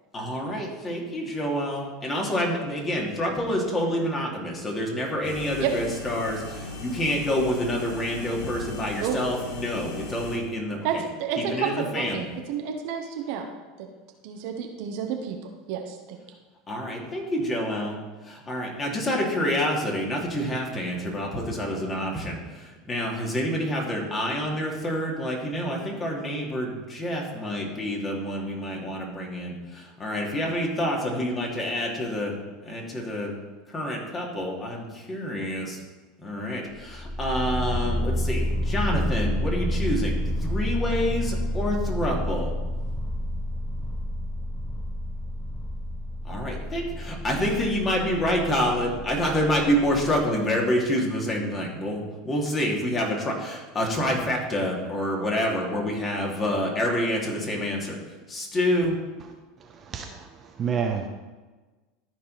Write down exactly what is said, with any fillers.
All right, thank you, Joelle. And also, again, Thruple is totally monogamous, so there's never any other yep. guest stars. You can't go with another rando person by yourself. Ooh. No, it's only in the That's, it's even a in the family. It's, an, it's nice to know that these are the these are the people. Yes, thank you. All right, thank you, Joelle. All right, now just out of curiosity, not that you have to answer, but I'll put this out as an option. Now, does anybody have their eye on their third? Like, you know, I think our neighbor Jeff might be the one we might want to bring in. All right, if you have any thoughts on who you'd like to add to the add to the current couple, I'm curious. All right, um, let's see. Jonathan, what are you choosing? Three ways or thruple? All right, think, I think that you might be right, Colin. I thought there might be more struggling, but everybody's choosing the same thing. We'll we'll see if we have a tri a trifecta or whatever where we have uh, everybody answer the same answer. Stu, man.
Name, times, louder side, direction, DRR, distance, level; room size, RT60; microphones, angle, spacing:
voice 1, 0.1-11.0 11.5-12.3 16.7-18.0 18.2-32.3 32.6-33.4 33.7-35.8 36.2-42.5 46.2-58.0 58.3-59.0, equal, 25° left, -1 dB, 2.6 m, -27 dB
sound 1, 5.2-10.4, left 2 dB, 65° left, 2.0 m, -38 dB
voice 2, 10.8-12.2 12.5-13.5 13.8-13.9 14.2-15.4 15.7-16.2, right 8 dB, 60° right, 3 dB, 1.2 m, -30 dB
sound 2, 36.8-50.3, left 1 dB, ahead, 0.9 m, -30 dB
voice 3, 59.6-61.1, right 6 dB, 35° right, 3 dB, 1.0 m, -30 dB
13.5 x 4.6 x 4.2 m, 1.2 s
hypercardioid pair, 85°, 0 cm